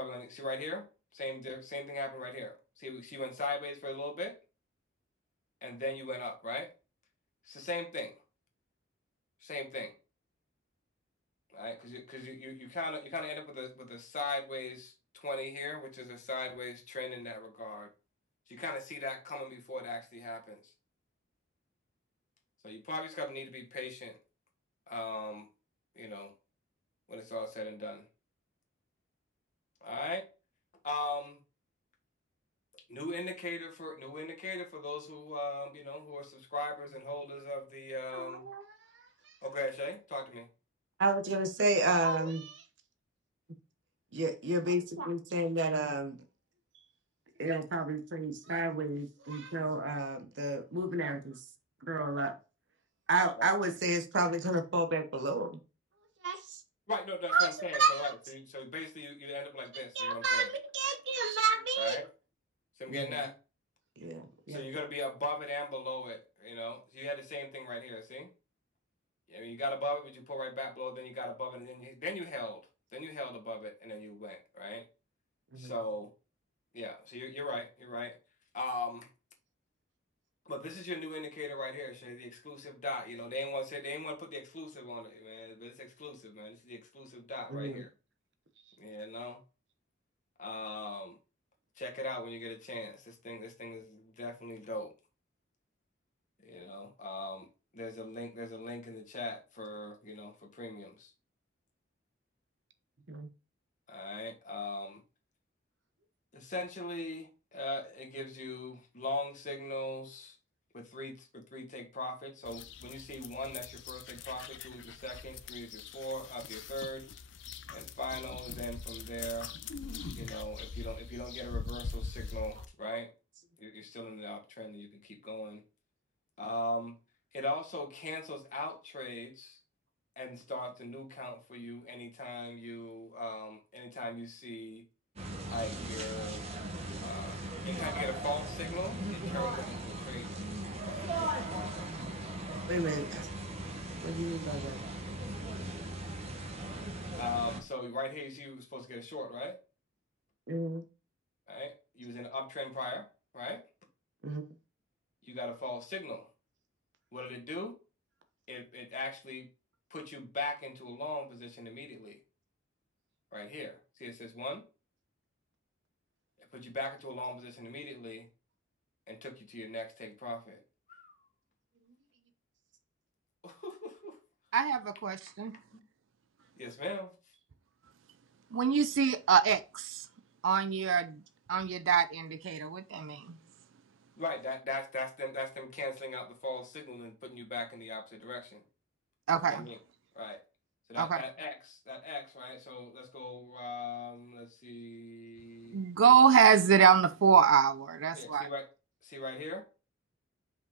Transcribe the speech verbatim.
See right here? Same, same thing happened right here. See, she went sideways for a little bit, and then you went up, right? It's the same thing. Same thing. Right? Because you, because you, you, you kind of, you kind of end up with a, with a sideways twenty here, which is a sideways trend in that regard. So you kind of see that coming before it actually happens. So you probably just gotta need to be patient, um, you know, when it's all said and done. All right. Um, new indicator for new indicator for those who um, you know, who are subscribers and holders of the. Um... Okay, Shay, talk to me. I was gonna say, um, you're you're basically saying that um, it'll probably trade sideways until uh, the moving averages curl up. I I would say it's probably gonna fall back below. Right, no, that's what I'm saying. So, right, so, so basically, you, you end up like this. You know what I'm saying? All right. So I'm getting that. Yeah. yeah. So you're gonna be above it and below it. You know. So you had the same thing right here. See? I mean, you got above it, but you pull right back below. Then you got above it, and then you, then you held. Then you held above it, and then you went. Right. Mm-hmm. So, yeah. So you're you're right. You're right. Um. But this is your new indicator right here, Shay, the exclusive dot. You know, they ain't want to say they ain't want to put the exclusive on it, man. But it's exclusive, man. This is the exclusive dot right here. You know? Um, check it out when you get a chance. This thing, this thing is definitely dope. You know, um, there's a link. There's a link in the chat for you know for premiums. Mm-hmm. All right. Um, essentially, uh, it gives you long signals with three with three take profit. So when you see one, that's your first take profit. Two is your second. Three is your fourth. Up your third, and final. Then from there, you know, if you don't if you don't get a reversal signal, right, you're, you're still in the uptrend, and you can keep going. Um, it also cancels out trades and starts a new count for you anytime you um, anytime you see like your uh, anytime you get a false signal, it turns into a trade. Wait a minute. What do you mean by that? Um, so right here, you see you were supposed to get a short, right? Mm-hmm. Right. You was in an uptrend prior, right? Mm-hmm. You got a false signal. What did it do? It it actually put you back into a long position immediately. Right here. See, it says one. It put you back into a long position immediately and took you to your next take profit. I have a question. Yes, ma'am. When you see a X on your on your dot indicator, what that means? Right, that that's that's them that's them canceling out the false signal and putting you back in the opposite direction. Okay. I mean, right. So that, okay. that X, that X, right? So let's go. Um, let's see. Gold has it on the four hour. That's yeah, why. See right, see right here.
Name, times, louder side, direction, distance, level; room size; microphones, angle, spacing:
voice 1, 0.0-4.4 5.6-6.7 7.4-8.1 9.4-9.9 11.5-17.9 18.5-20.6 22.6-24.2 24.9-25.5 25.9-26.3 27.1-28.0 29.8-30.2 30.8-31.4 32.9-38.4 39.4-40.5 53.4-53.5 56.9-60.5 61.8-62.1 62.8-63.3 64.5-68.3 69.3-72.6 72.9-74.8 75.6-76.1 76.7-78.2 78.5-79.1 80.4-87.9 88.8-89.4 90.4-91.2 91.8-94.9 96.4-97.5 97.7-101.1 103.9-105.0 106.3-110.3 110.7-117.1 117.7-119.5 120.2-123.1 123.6-125.6 126.4-127.0 127.3-129.6 130.2-134.8 135.5-136.5 137.0-142.3 147.1-149.6 151.5-153.1 153.3-153.6 155.2-156.3 157.1-157.7 158.5-159.5 159.9-162.2 163.3-164.7 166.5-168.3 169.1-170.6 170.9-171.1 173.4-174.2 175.7-175.8 176.6-177.1 184.2-188.6 189.4-189.8 190.1-190.4 190.9-195.8 198.1-198.7 199.0-199.6, left 2 dB, 40° left, 1.5 m, -40 dB
voice 2, 38.1-38.6 41.0-42.6 44.1-46.2 47.4-51.4 51.8-52.3 53.1-55.6 56.2-56.6 57.3-58.0 60.0-62.0 62.9-63.1 64.0-64.6 75.5-75.7 87.5-87.8 103.1-103.3 142.7-143.3 144.0-144.8 150.5-150.8 154.2-154.4, right 2 dB, 65° right, 0.9 m, -31 dB
sound 1, 112.4-122.7, left 5 dB, 70° left, 0.6 m, -43 dB
Ext distance village heavy traffic peoples bkg, 135.2-147.6, right 1 dB, 35° right, 1.2 m, -38 dB
voice 3, 174.5-175.6 178.5-180.0 180.4-181.2 181.5-183.4 189.3-189.7 191.0-191.2 195.7-198.5, right 7 dB, 90° right, 0.4 m, -25 dB
5.5 x 5.0 x 3.9 m
head